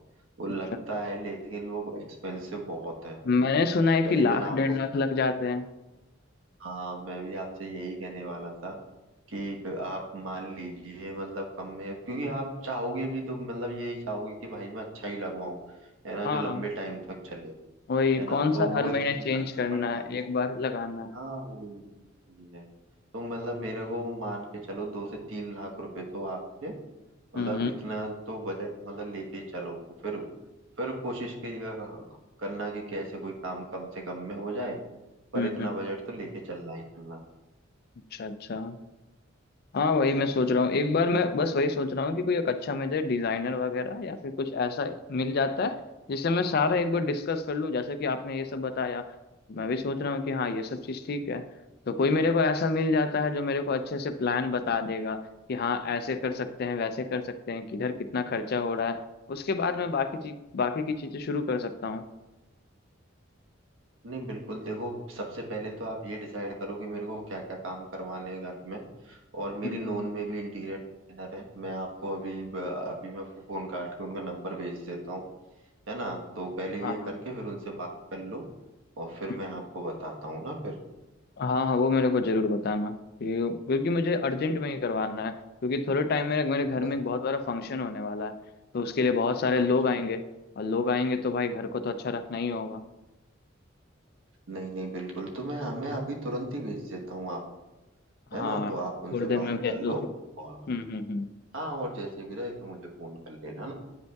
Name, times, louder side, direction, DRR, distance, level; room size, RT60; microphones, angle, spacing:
voice 1, 0.4-3.2 4.0-4.6 6.6-8.8 9.3-15.6 16.0-17.5 18.2-19.4 19.7-20.3 21.1-21.9 22.3-22.7 23.1-26.7 27.3-29.8 30.0-30.2 30.8-32.0 32.4-34.8 35.3-37.2 64.0-70.8 71.1-75.2 75.9-78.4 79.0-80.8 84.3-84.5 86.8-86.9 89.6-89.7 94.5-97.4 98.3-100.0 100.4-100.6 101.5-103.7, right 1 dB, 85° right, 1 dB, 1.2 m, -35 dB
voice 2, 3.2-5.7 16.2-16.6 17.9-21.1 27.3-27.7 35.3-35.7 38.1-38.8 39.7-45.8 46.1-49.1 49.5-51.5 51.9-55.2 55.5-59.0 59.3-62.1 69.6-70.0 76.8-77.1 81.4-88.3 88.7-90.2 90.6-92.8 98.3-98.7 99.1-100.1 100.7-101.3, left 4 dB, 50° left, 10 dB, 0.4 m, -28 dB
8.9 x 5.2 x 2.3 m, 1.0 s
head